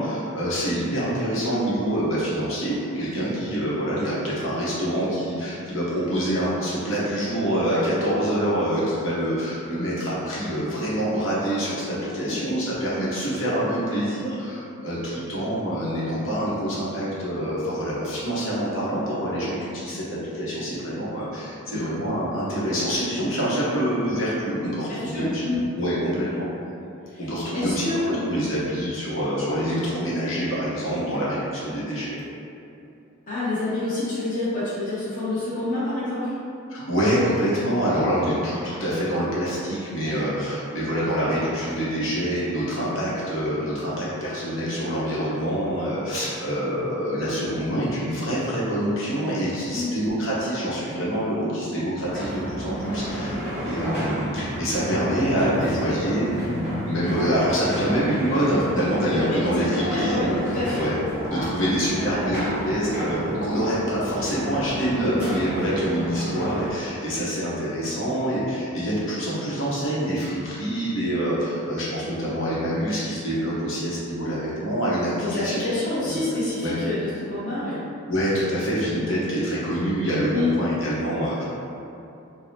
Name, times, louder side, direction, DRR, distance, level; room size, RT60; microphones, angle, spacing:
voice 1, 0.0-26.5 27.2-32.1 36.7-60.4 60.7-61.0 61.3-75.6 76.0-76.2 76.6-76.8 78.1-81.4, equal, 65° left, -8 dB, 0.9 m, -26 dB
voice 2, 12.0-12.4 21.7-21.9 24.9-25.6 27.1-28.2 33.3-36.3 49.7-49.9 58.2-58.4 59.1-60.8 61.7-62.5 75.1-77.8 80.3-80.5, left 2 dB, 40° left, -11 dB, 0.7 m, -28 dB
sound 1, 52.0-66.7, equal, 5° right, 1.0 m, -31 dB
4.7 x 2.0 x 2.7 m, 2.7 s
head